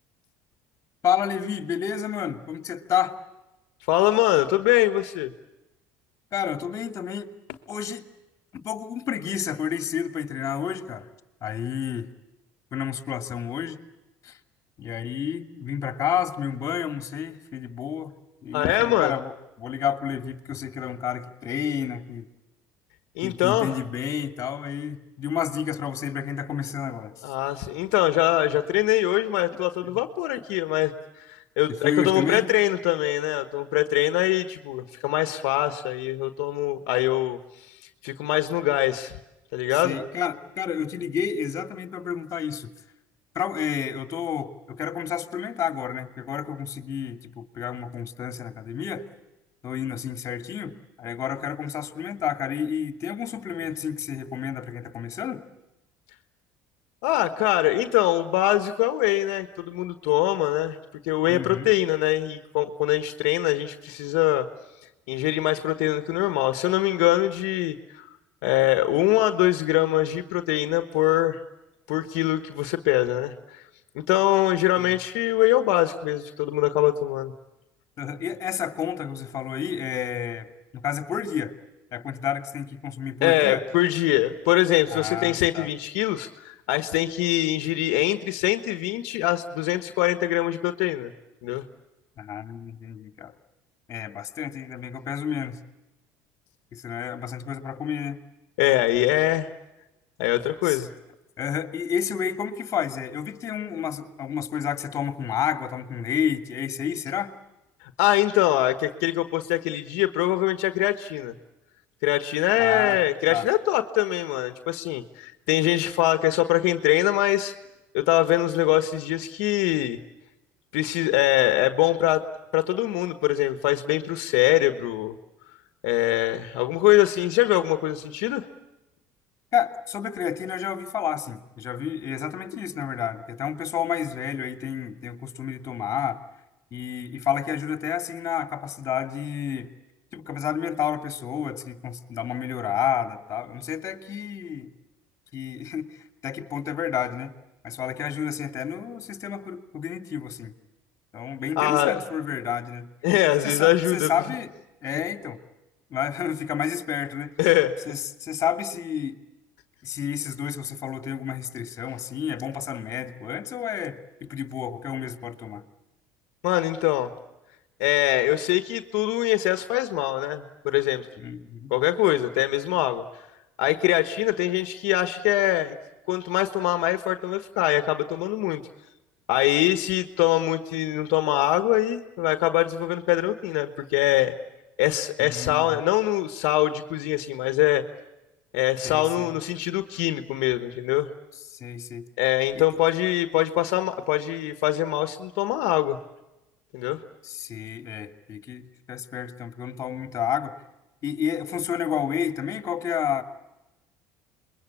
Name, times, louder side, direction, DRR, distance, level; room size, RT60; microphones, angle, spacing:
voice 1, 1.0-3.1 6.3-7.3 7.7-8.0 8.5-11.1 11.4-12.1 12.7-13.8 14.2-14.4 14.8-18.1 18.4-19.3 19.6-22.2 23.2-27.3 29.8-30.0 31.7-32.5 39.7-42.7 43.3-49.1 49.6-55.4 61.3-61.7 74.8-75.0 78.0-80.5 80.7-81.5 81.9-83.6 84.9-85.7 92.2-93.3 93.9-95.6 96.7-98.2 100.6-100.9 101.4-107.3 112.6-113.0 113.3-113.5 129.5-136.2 136.7-139.7 140.1-144.7 145.3-147.3 147.6-150.5 151.1-152.9 153.4-154.5 154.8-155.4 155.9-157.3 157.9-159.2 159.8-165.6 171.2-171.7 185.2-185.8 188.8-189.3 191.5-192.1 192.5-192.6 197.2-200.5 201.0-203.2, left 9 dB, 45° left, 8 dB, 2.6 m, -30 dB
voice 2, 3.9-5.3 18.5-19.1 23.2-23.7 27.2-30.9 31.2-37.4 38.0-39.1 39.5-39.9 57.0-60.8 61.0-64.5 65.1-68.0 68.4-71.4 71.9-73.6 73.9-77.3 83.2-91.1 91.4-91.6 98.6-99.5 100.2-100.9 108.0-111.3 112.0-117.5 117.9-120.0 120.7-122.2 122.5-125.1 125.8-128.5 151.6-152.0 153.0-154.1 157.4-157.8 166.4-167.1 167.8-171.1 171.7-173.0 173.6-175.8 176.1-178.6 179.3-184.3 184.8-187.8 188.5-191.1 192.2-196.0 196.7-197.0, left 16 dB, 85° left, 10 dB, 1.3 m, -23 dB
27.5 x 22.5 x 8.6 m, 0.98 s
cardioid pair, 110°, 7 cm